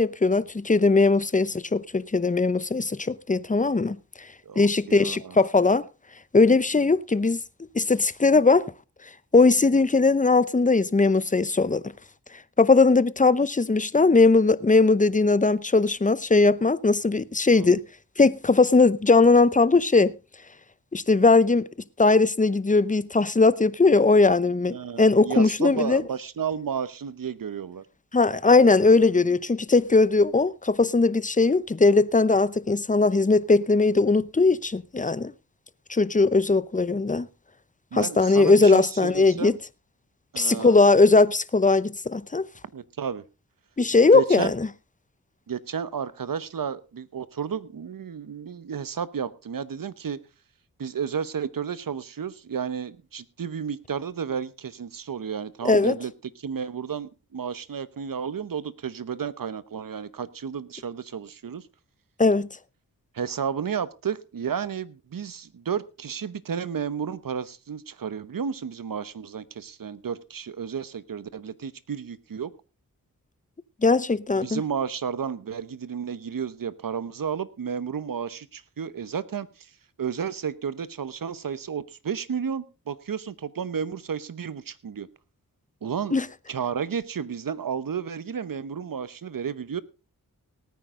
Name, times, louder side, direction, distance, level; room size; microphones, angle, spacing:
voice 1, 0.0-4.0 4.6-5.9 6.3-7.4 7.7-8.6 9.3-11.8 12.6-17.8 18.2-20.1 20.9-21.6 22.0-26.0 28.1-35.3 35.9-37.3 37.9-39.6 40.4-42.5 43.8-44.7 55.6-55.9 62.2-62.5 73.8-74.6 86.1-86.2, left 3 dB, 20° left, 0.7 m, -19 dB
voice 2, 4.4-5.5 17.5-17.8 24.7-27.8 37.9-39.6 40.3-40.8 42.7-43.2 43.9-44.5 45.5-50.2 50.8-56.1 56.4-61.7 63.1-72.5 74.4-79.7 80.0-85.1 85.8-86.2 86.5-89.8, right 7 dB, 65° right, 1.0 m, -32 dB
18.5 x 9.4 x 3.7 m
cardioid pair, 50°, 36 cm